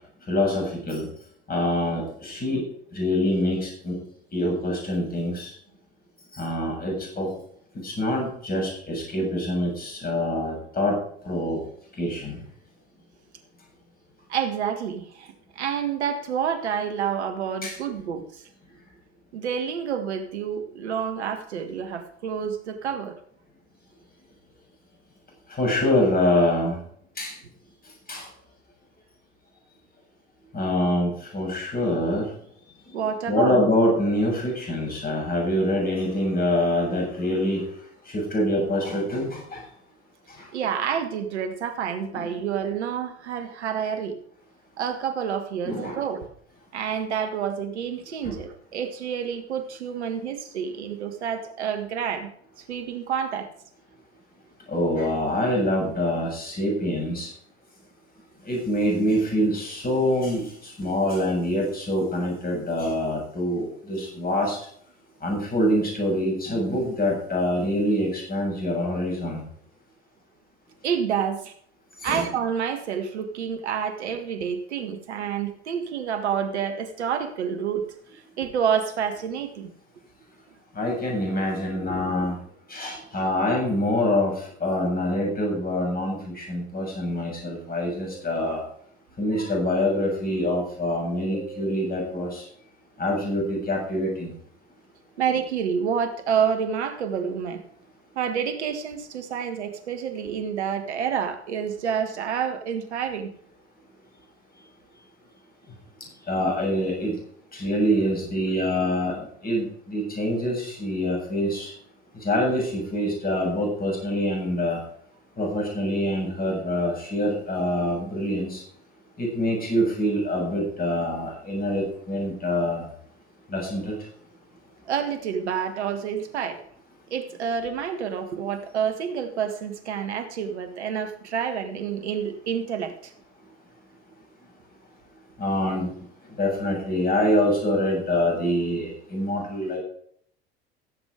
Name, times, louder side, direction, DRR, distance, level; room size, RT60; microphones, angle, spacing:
voice 1, 0.3-1.1 1.5-2.6 2.9-4.0 4.3-5.5 6.3-7.3 7.8-11.0 11.3-11.6 12.0-12.4 17.6-17.8 25.5-26.8 27.2-27.4 28.1-28.3 30.5-32.3 33.3-37.6 38.1-39.6 40.4-40.5 42.1-42.2 45.7-46.0 48.2-48.3 54.7-57.3 58.5-64.6 65.2-69.4 72.0-72.3 80.8-82.4 82.7-88.6 89.2-92.5 93.0-94.3 106.3-107.2 107.5-109.2 109.4-111.7 112.2-114.8 115.4-118.6 119.2-122.9 123.5-123.9 135.4-135.9 136.4-139.8, left 1 dB, 25° left, -1 dB, 7.0 m, -25 dB
voice 2, 14.3-18.4 19.3-23.2 32.9-33.6 40.5-44.2 44.8-46.2 46.7-52.3 52.6-53.5 70.8-71.5 72.0-77.9 78.1-79.7 88.1-88.4 91.3-91.8 95.2-97.6 98.2-103.3 124.9-126.6 127.1-133.1, right 7 dB, 80° right, 7 dB, 1.7 m, -28 dB
15.5 x 7.6 x 5.1 m, 0.62 s
hypercardioid pair, 75°, 33 cm